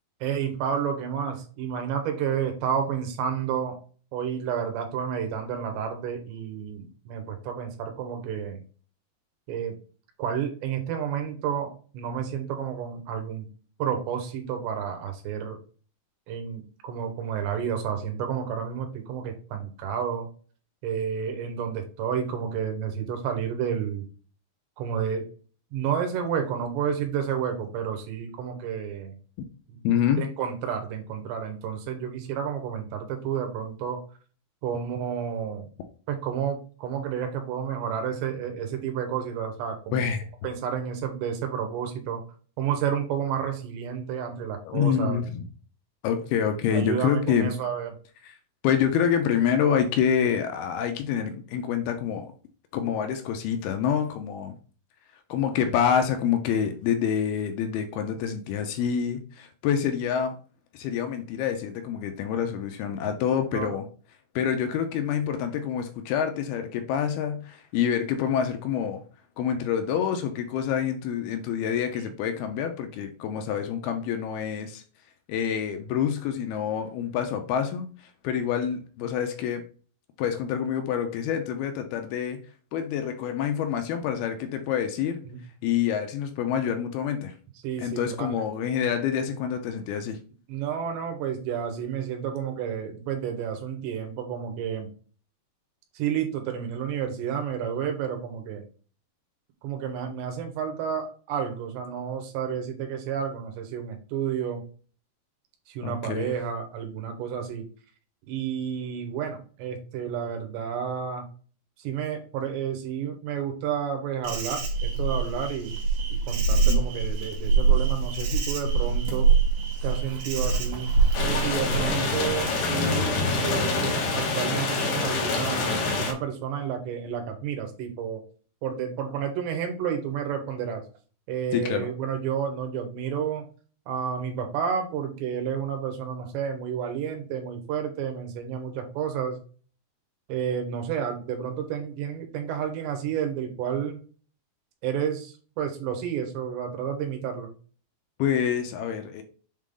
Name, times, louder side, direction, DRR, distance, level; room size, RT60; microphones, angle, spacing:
voice 1, 0.2-3.8 4.1-8.6 9.5-9.8 10.2-13.5 13.8-15.6 16.3-20.3 20.8-24.1 24.8-25.3 25.7-29.2 29.7-29.8 30.2-34.0 34.6-35.7 36.1-40.1 40.4-42.2 42.6-45.2 46.7-47.9 63.5-63.8 85.3-85.4 87.6-88.4 90.5-94.9 96.0-98.7 99.6-104.6 105.7-107.7 108.3-111.3 111.8-115.8 116.1-119.3 119.8-120.9 121.2-128.2 128.6-130.8 131.3-133.5 133.9-139.4 140.3-144.0 144.8-147.5, right 8 dB, 85° right, 5 dB, 3.4 m, -31 dB
voice 2, 29.8-30.3 39.9-40.3 44.7-45.4 46.0-47.5 48.2-48.4 48.6-52.3 52.7-54.5 55.3-60.4 60.7-63.9 64.4-69.0 69.4-74.8 75.3-79.6 80.2-82.4 82.7-85.2 85.6-87.3 87.8-90.2 105.8-106.4 116.5-116.8 131.5-131.9 148.2-149.2, left 8 dB, 80° left, 6 dB, 2.4 m, -27 dB
Insect, 114.2-122.7, right 5 dB, 70° right, 3.1 m, -24 dB
sound 1, 121.1-126.1, left 3 dB, 60° left, 2.5 m, -26 dB
7.4 x 3.7 x 3.8 m, 0.40 s
omnidirectional pair, 4.9 m